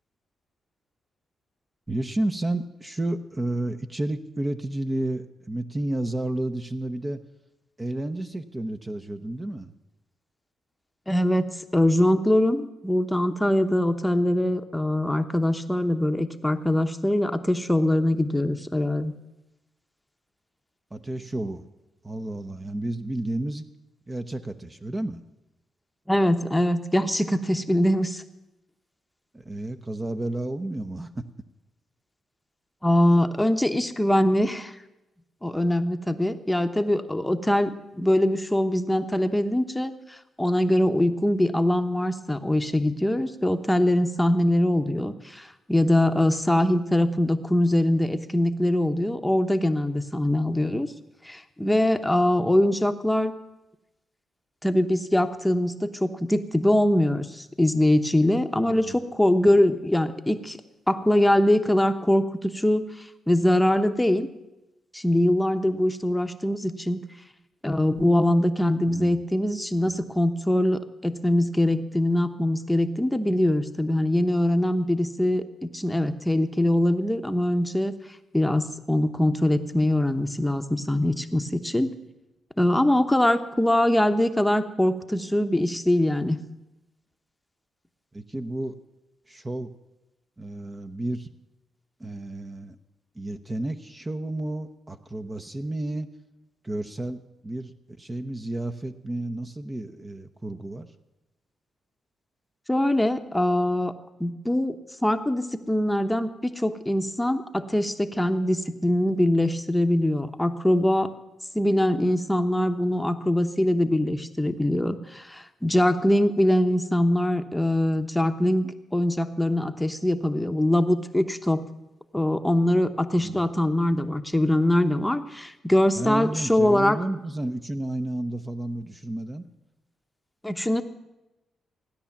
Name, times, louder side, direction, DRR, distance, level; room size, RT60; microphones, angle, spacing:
voice 1, 1.9-7.2 7.8-9.7 20.9-21.7 22.0-23.6 24.1-25.2 29.3-31.2 58.6-59.0 68.8-69.2 88.1-88.7 89.3-89.7 90.4-91.3 92.0-92.8 93.1-96.1 96.6-100.9 123.2-123.4 126.0-129.5, right 1 dB, 20° right, 7 dB, 0.8 m, -31 dB
voice 2, 11.1-19.1 26.1-28.2 32.8-34.7 35.4-50.9 51.2-53.3 54.6-60.6 60.9-64.3 64.9-67.0 67.6-77.9 78.3-81.9 82.6-86.4 102.7-103.9 104.2-104.8 105.0-111.1 111.5-121.6 122.1-127.0 130.4-130.8, left 1 dB, 10° left, 8 dB, 0.9 m, -23 dB
16.0 x 10.0 x 7.2 m, 0.97 s
cardioid pair, 75°, 0 cm